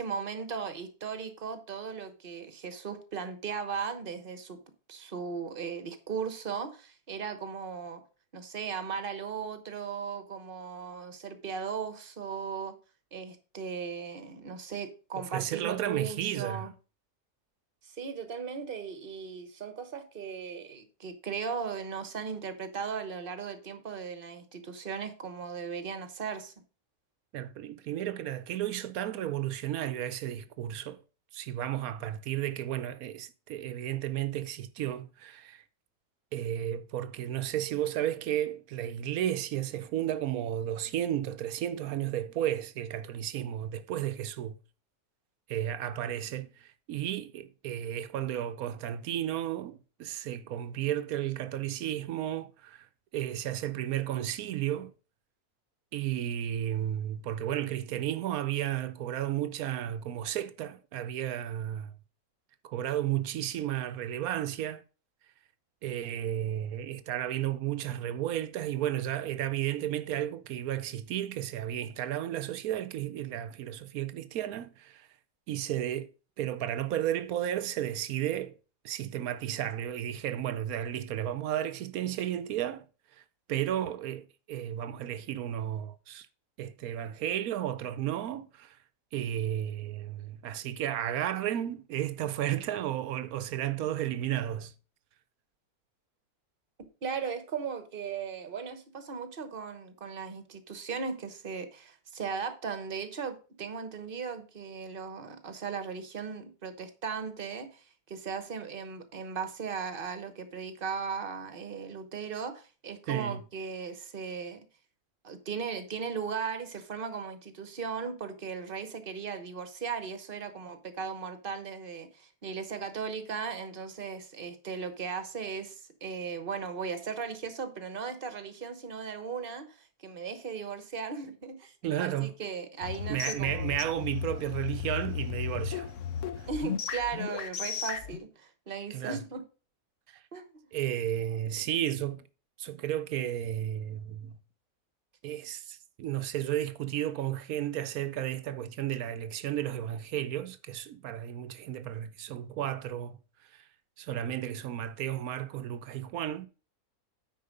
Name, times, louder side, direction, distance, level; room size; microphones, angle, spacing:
voice 1, 0.0-4.6 4.9-8.0 8.3-12.7 13.1-16.7 17.8-26.5 97.0-114.6 115.2-133.8 136.4-139.4 140.3-140.6, right 6 dB, 40° right, 1.2 m, -37 dB
voice 2, 15.2-16.7 27.3-31.0 31.3-35.6 36.3-44.6 45.5-52.9 53.1-54.9 55.9-61.9 62.6-64.8 65.8-75.1 75.5-76.1 76.4-78.5 78.8-82.9 83.1-83.2 83.5-86.3 86.6-88.8 89.1-94.7 113.1-113.4 131.8-132.3 133.1-135.9 136.4-136.5 138.9-139.2 140.1-140.2 140.7-142.3 142.6-144.4 145.2-153.7 154.0-156.5, right 11 dB, 75° right, 1.1 m, -33 dB
sound 1, 132.8-138.2, left 7 dB, 60° left, 1.1 m, -35 dB
9.4 x 4.6 x 5.2 m
omnidirectional pair, 1.6 m